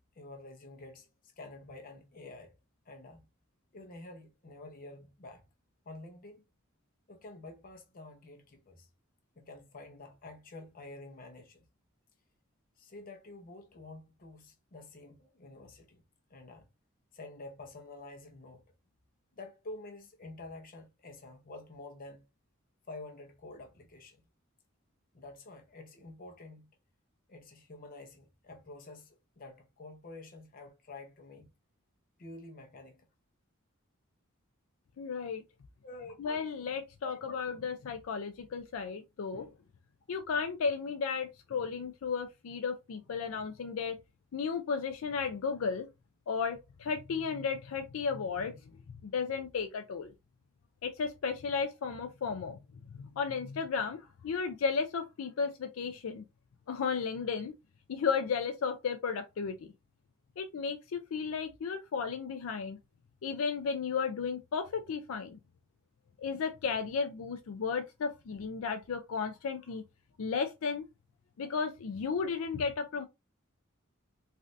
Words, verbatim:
Your resume gets scanned by an A I, and uh, you never, never hear back. On LinkedIn, you can bypass the gatekeepers. You can find the actual hiring managers. See that you both want to s- the same university and uh, send a personalized note. That two minutes interaction is uh, worth more than five hundred code application. That's why it's important. It's humanizing a process that corporations have tried to make purely mechanical. Right. Well, let's talk about the psychological side though. You can't tell me that scrolling through a feed of people announcing their new position at Google or thirty under thirty awards doesn't take a toll. It's a specialized form of FOMO. On Instagram, you are jealous of people's vacation. On LinkedIn, you are jealous of their productivity. It makes you feel like you are falling behind, even when you are doing perfectly fine. Is a career boost worth the feeling that you are constantly less than because you didn't get a promotion?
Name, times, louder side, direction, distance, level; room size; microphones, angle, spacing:
voice 1, 0.2-2.6 2.9-3.3 3.7-5.5 5.9-6.4 7.1-8.9 9.4-11.6 12.8-16.0 16.3-16.7 17.1-18.6 19.4-22.2 22.9-24.2 25.1-26.7 27.3-31.5 32.2-33.1 35.8-36.1 37.0-37.2, left 2 dB, 45° left, 0.7 m, -49 dB
voice 2, 35.0-35.4 36.2-39.5 40.1-44.0 44.3-45.9 46.3-48.6 49.0-50.1 50.8-52.6 53.0-56.2 56.7-57.5 57.9-59.7 60.4-62.8 63.2-65.4 66.2-69.8 70.2-70.8 71.4-73.0, left 5 dB, 75° left, 0.4 m, -34 dB
3.2 x 2.5 x 2.6 m
head